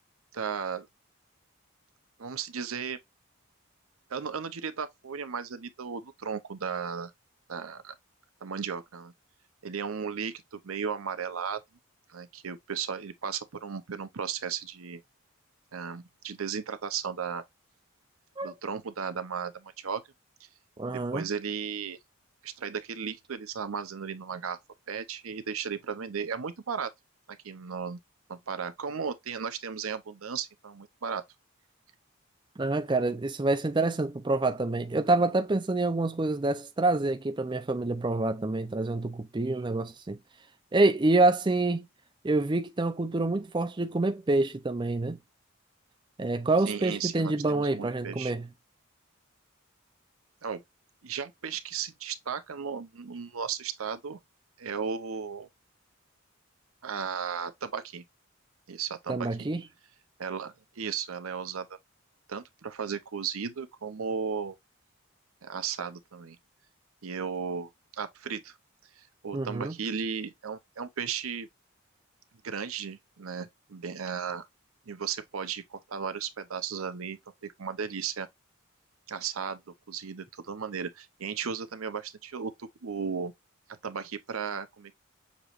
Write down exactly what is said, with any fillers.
da, vamos se dizer, eu não, eu não diria da folha, mas ali do, do tronco da, da, da mandioca, né? Ele é um líquido meio amarelado, né, que o pessoal ele passa por um, por um processo de, um, de desidratação da, do tronco da, da, da mandioca. Aham. Depois ele extrai daquele líquido, eles armazenam ali numa garrafa PET e deixa ali para vender. É muito barato aqui no, no Pará. Como tem, nós temos em abundância, então é muito barato. Ah, cara, isso vai ser interessante para provar também. Eu tava até pensando em algumas coisas dessas trazer aqui para minha família provar também, trazer um tucupi, um negócio assim. Ei, e assim, eu vi que tem uma cultura muito forte de comer peixe também, né? É, qual é os peixes Sim, que sim, tem de nós bom temos aí pra muito gente peixe. comer? Então, já o peixe que se destaca no, no nosso estado é o a tambaqui. Isso, a tambaqui. Tambaqui? Ela, isso, ela é usada tanto para fazer cozido como assado também. E eu, ah, frito. O Uhum. tambaqui ele é um, é um peixe grande, né? Bem, ah, e você pode cortar vários pedaços ali, então fica uma delícia assado, cozido, de toda maneira. E a gente usa também bastante o, tu- o a tambaqui para comer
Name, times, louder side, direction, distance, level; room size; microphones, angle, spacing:
voice 1, 0.3-0.9 2.2-3.0 4.1-7.1 7.5-7.9 8.4-9.1 9.6-11.6 12.1-15.0 15.7-17.4 18.4-20.0 20.9-22.0 22.4-24.6 24.9-26.9 27.3-28.0 28.3-31.2 46.7-48.3 50.4-50.6 51.0-54.2 54.6-55.5 56.8-58.0 58.7-59.5 60.2-61.8 62.3-64.5 65.4-66.4 67.0-68.6 69.0-71.5 72.4-74.5 74.9-78.3 79.1-79.6 79.9-83.3 83.8-84.9, right 6 dB, 80° right, 0.7 m, -35 dB
voice 2, 20.8-21.3 32.6-40.2 40.7-41.9 42.2-45.2 46.2-48.5 59.1-59.6 69.3-69.7, right 2 dB, 20° right, 0.4 m, -27 dB
6.7 x 3.0 x 2.4 m
head